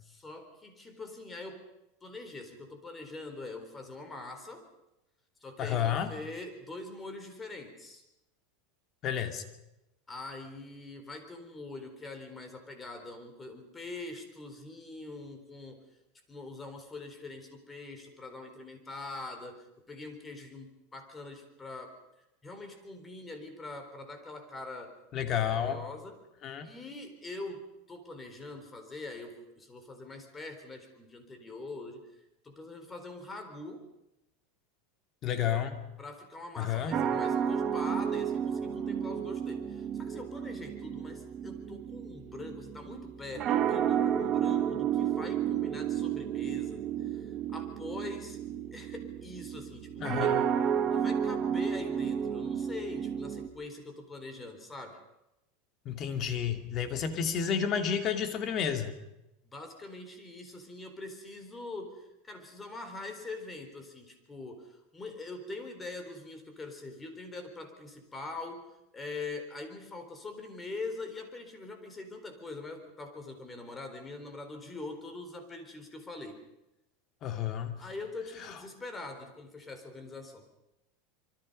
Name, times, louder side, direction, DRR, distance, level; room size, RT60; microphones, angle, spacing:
voice 1, 0.0-1.6 2.0-4.7 5.4-8.0 10.1-15.8 16.3-22.0 22.4-25.0 25.3-26.2 26.6-32.1 32.4-33.8 36.0-48.4 48.7-50.4 50.8-55.0 59.4-68.7 68.9-76.4 77.8-80.5, left 2 dB, 15° left, 7 dB, 4.1 m, -43 dB
voice 2, 5.6-6.1 9.0-9.4 25.1-25.8 26.4-26.7 35.2-35.8 36.6-37.0 50.0-50.5 55.8-58.9 77.2-77.9, left 8 dB, 35° left, 7 dB, 2.7 m, -31 dB
sound 1, 36.9-53.5, right 9 dB, 35° right, 1.9 m, -32 dB
26.0 x 24.5 x 5.5 m, 0.91 s
supercardioid pair, 140°, 0 cm